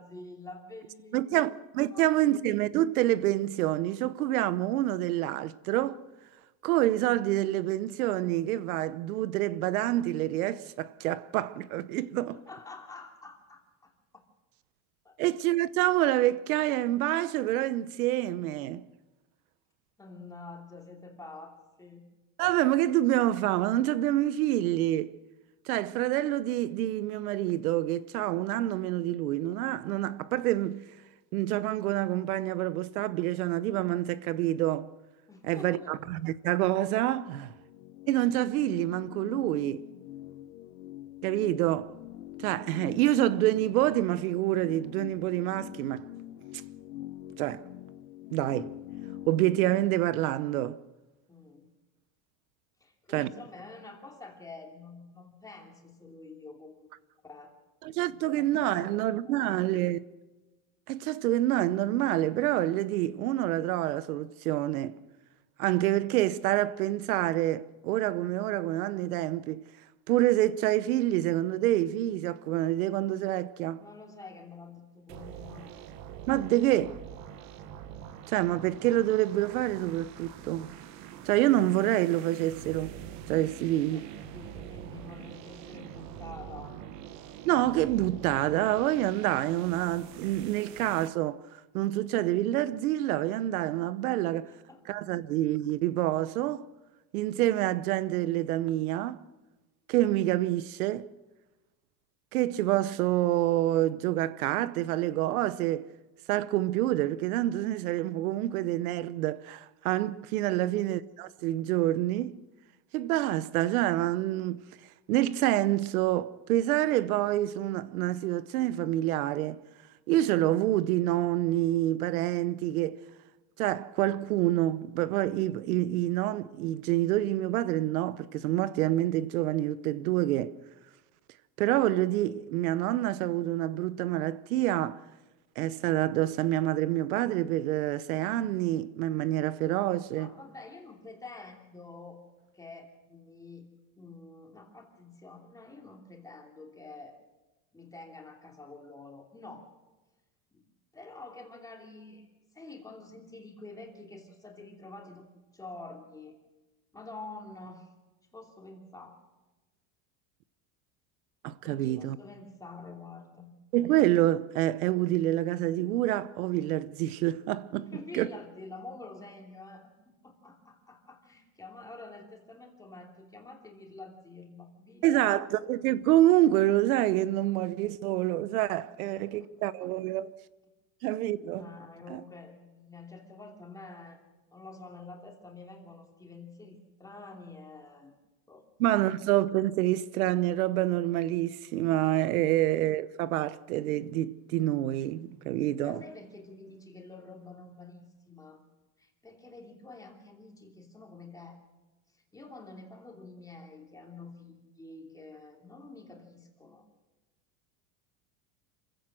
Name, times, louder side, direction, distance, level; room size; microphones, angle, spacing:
voice 1, 0.0-1.4 1.9-2.1 12.3-14.2 15.0-15.2 20.0-22.0 35.3-35.9 51.3-51.7 52.8-56.9 57.2-57.5 58.1-59.5 73.8-76.0 83.9-86.8 94.7-95.2 110.5-110.7 140.1-142.2 142.5-143.7 144.0-147.2 147.7-149.7 150.5-150.7 150.9-152.3 152.5-156.3 156.9-157.9 158.3-159.2 161.6-163.5 167.8-169.9 170.2-175.3 179.0-179.5 179.8-179.9 181.6-184.2 184.5-188.1 188.5-188.6 195.8-198.6 199.0-201.6 202.1-206.9, left 3 dB, 10° left, 2.9 m, -48 dB
voice 2, 1.1-6.0 6.6-12.4 15.2-18.9 22.4-25.1 25.7-30.8 31.3-34.9 35.4-37.5 38.1-39.9 41.2-41.9 42.4-46.1 47.4-47.6 48.3-48.7 49.3-50.8 53.1-53.3 57.8-60.0 60.9-65.0 65.6-69.6 70.1-73.8 76.3-77.0 78.3-80.7 81.2-83.0 83.3-84.1 87.5-91.4 91.7-94.5 94.9-96.6 97.1-99.2 99.9-101.1 102.3-105.9 106.3-112.4 112.9-114.6 115.1-119.6 120.1-123.0 123.6-130.6 131.6-135.0 135.6-140.3 161.4-162.2 163.7-168.3 175.0-180.3 181.0-181.7 182.1-182.2 188.8-196.0, right 14 dB, 90° right, 0.9 m, -27 dB
sound 1, 37.3-49.9, left 14 dB, 60° left, 1.3 m, -45 dB
sound 2, 75.1-91.1, right 10 dB, 40° right, 1.1 m, -45 dB
26.5 x 16.0 x 6.3 m
supercardioid pair, 155°, 42 cm